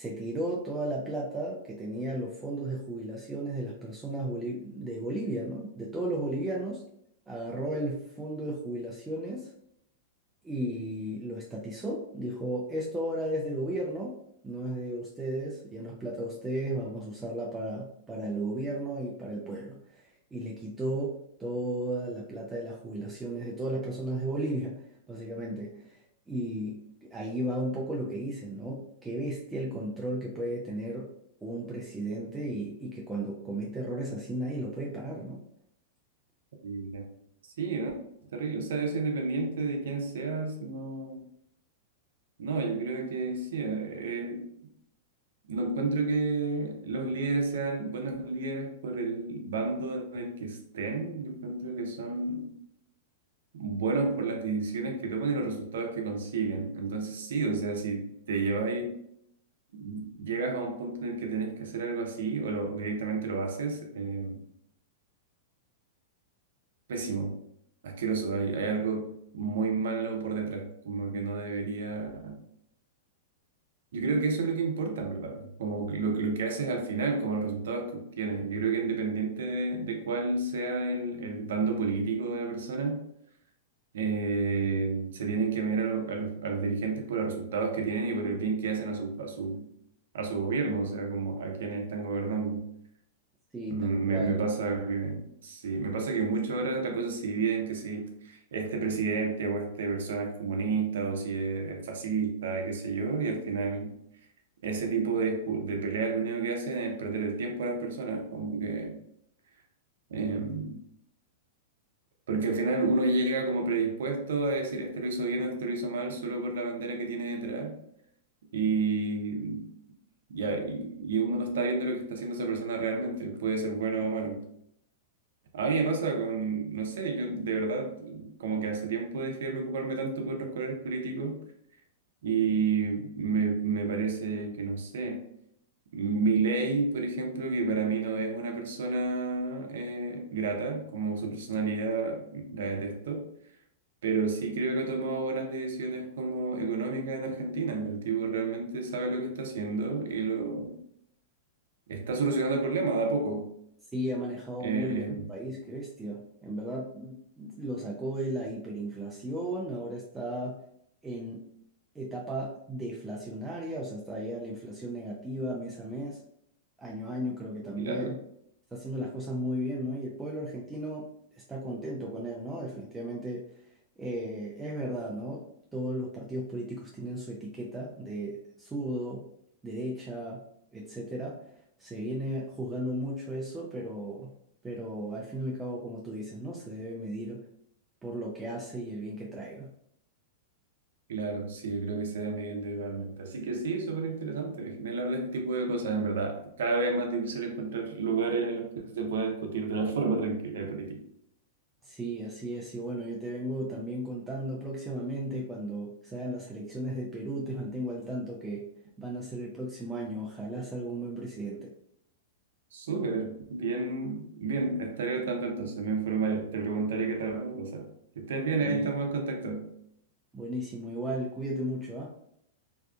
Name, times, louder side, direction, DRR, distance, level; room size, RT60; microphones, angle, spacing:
voice 1, 0.0-6.8 7.3-9.5 10.4-20.0 20.3-24.8 25.1-31.1 31.4-35.5 93.5-94.4 153.9-160.6 161.0-161.4 161.9-166.2 166.8-168.2 168.7-171.0 171.5-173.4 174.0-175.4 175.7-179.2 179.6-180.4 180.7-181.4 181.8-184.3 184.6-187.4 188.0-189.7 201.8-208.7 209.0-211.7 218.6-218.9 220.3-222.1, right 1 dB, 15° right, -3 dB, 0.5 m, -35 dB
voice 2, 36.6-37.1 37.6-37.9 38.3-41.2 42.4-44.5 45.5-52.5 53.5-59.0 59.7-64.4 66.9-67.4 67.8-69.1 69.3-72.4 73.9-83.0 83.9-89.7 90.1-92.6 93.7-103.9 104.6-109.0 110.1-110.8 112.3-117.8 118.5-119.7 120.3-124.4 125.5-131.4 132.2-135.2 135.9-143.3 144.0-150.8 151.9-153.5 154.6-155.3 167.8-168.2 191.1-201.0 212.7-217.9 218.2-219.7, right 4 dB, 75° right, 3 dB, 0.6 m, -30 dB
2.7 x 2.3 x 2.3 m, 0.73 s
hypercardioid pair, 110°, 0 cm